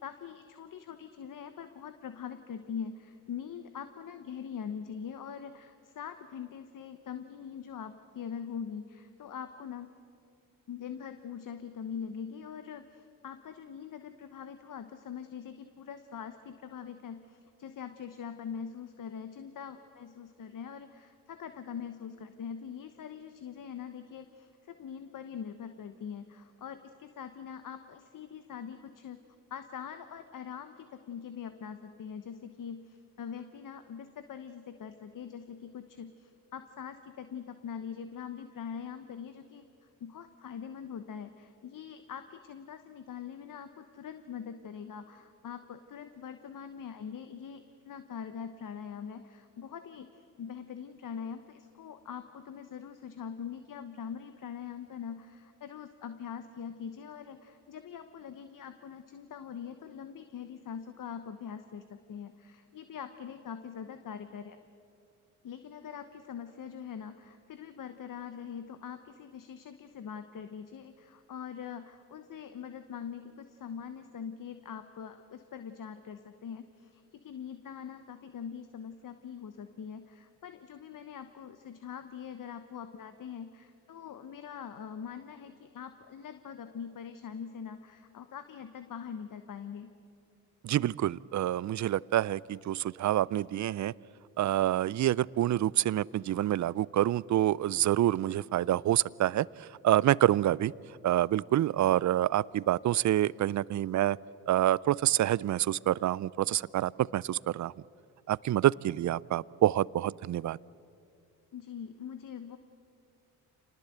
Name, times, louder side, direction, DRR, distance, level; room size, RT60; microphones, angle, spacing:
voice 1, 0.0-9.9 10.7-29.2 29.5-39.6 40.0-64.6 65.4-89.9 111.5-112.6, left 7 dB, 55° left, 9 dB, 1.2 m, -43 dB
voice 2, 90.6-93.9 94.4-100.7 101.0-104.2 104.5-107.7 108.3-110.6, right 13 dB, 50° right, 23 dB, 0.5 m, -27 dB
26.5 x 19.5 x 8.0 m, 2.4 s
supercardioid pair, 60°, 38 cm